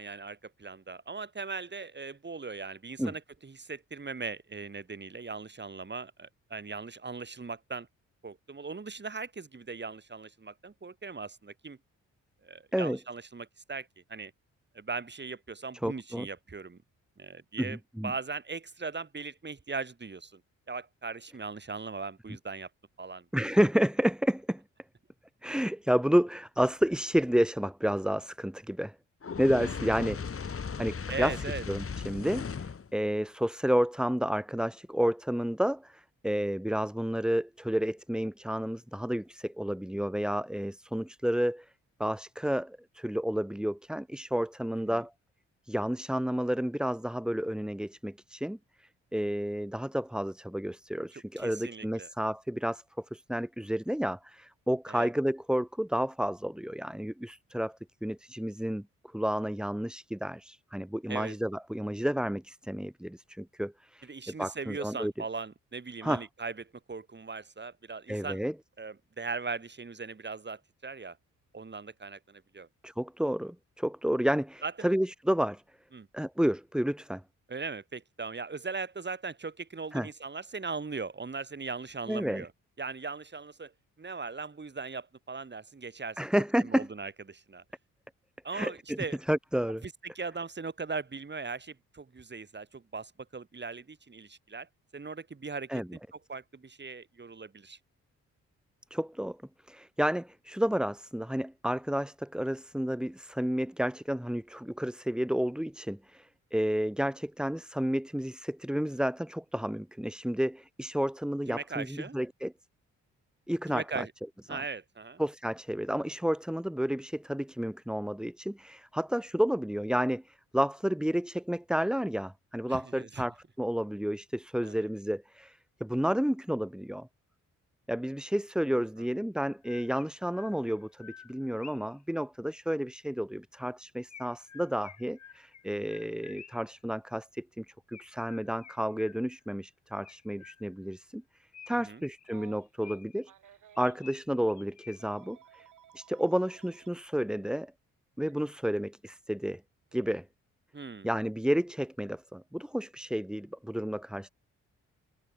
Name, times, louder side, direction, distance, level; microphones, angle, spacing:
voice 1, 0.0-7.9 8.2-11.8 12.4-14.3 14.7-16.8 17.2-20.4 20.7-22.7 23.0-23.3 31.1-31.6 44.8-45.0 51.1-52.1 54.9-55.1 61.1-61.4 64.0-66.6 66.9-68.4 68.8-71.2 71.5-72.7 74.6-74.9 75.9-76.1 77.5-82.5 82.8-83.7 84.0-86.2 86.6-87.6 88.4-89.2 89.8-96.0 96.3-97.8 111.5-112.2 113.7-114.1 114.5-115.2 122.7-123.2 124.6-124.9 141.7-142.0 150.7-151.1, right 4 dB, 35° right, 4.6 m, -39 dB
voice 2, 15.8-16.3 17.6-18.1 23.3-24.6 25.4-28.9 29.4-30.2 30.8-31.4 31.7-41.6 42.0-45.1 45.7-48.6 49.1-58.8 59.1-65.1 66.0-66.2 68.1-68.5 72.8-75.6 76.1-77.2 79.9-80.1 82.1-82.5 86.2-86.9 88.5-89.0 89.3-89.8 95.7-95.9 98.9-99.4 99.7-112.5 113.5-114.0 114.5-114.6 115.2-127.1 127.9-141.2 141.7-143.3 143.8-145.6 145.9-147.7 148.2-149.6 149.9-150.2 151.0-154.3, equal, ahead, 1.7 m, -31 dB
Fire, 29.2-32.9, left 6 dB, 45° left, 2.7 m, -37 dB
Chirp tweet, 129.4-132.0 134.1-136.8 137.9-139.5 140.0-140.9 141.5-143.3 143.7-145.3, left 8 dB, 60° left, 2.8 m, -52 dB
Telephone, 142.2-144.1 145.0-146.9 148.2-148.4 149.9-150.1, right 10 dB, 75° right, 4.7 m, -56 dB
supercardioid pair, 60°, 31 cm